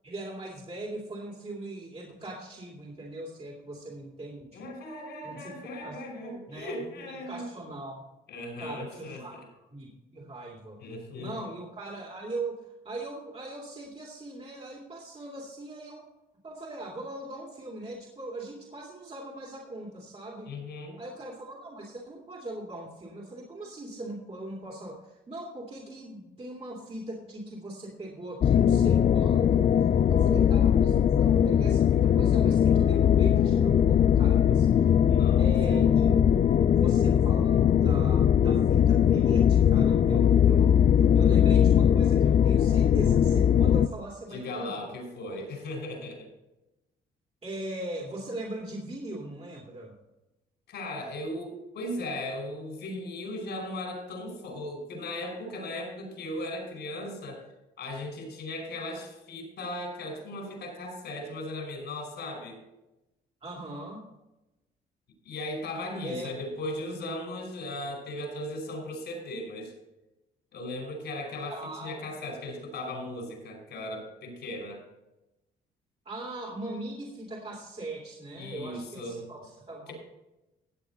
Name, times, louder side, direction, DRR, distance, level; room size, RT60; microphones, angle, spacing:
voice 1, 0.0-4.7 5.2-5.5 5.8-6.0 6.5-8.0 8.6-9.4 9.7-10.8 11.2-16.1 16.4-20.5 21.0-29.7 30.1-34.9 35.3-44.9 47.4-49.9 63.4-64.1 66.0-66.3 71.5-72.1 76.0-79.9, right 1 dB, 35° right, -2 dB, 2.9 m, -40 dB
voice 2, 4.5-7.4 8.3-9.4 10.8-11.3 20.4-21.0 35.1-35.5 44.3-46.3 50.7-57.4 57.8-62.6 65.2-69.7 70.5-74.8 78.4-79.3 79.9-80.0, left 1 dB, 75° left, 2 dB, 5.0 m, -37 dB
sound 1, 28.4-43.9, left 9 dB, 45° left, 0.4 m, -21 dB
16.0 x 8.0 x 4.1 m, 0.95 s
supercardioid pair, 65°, 18 cm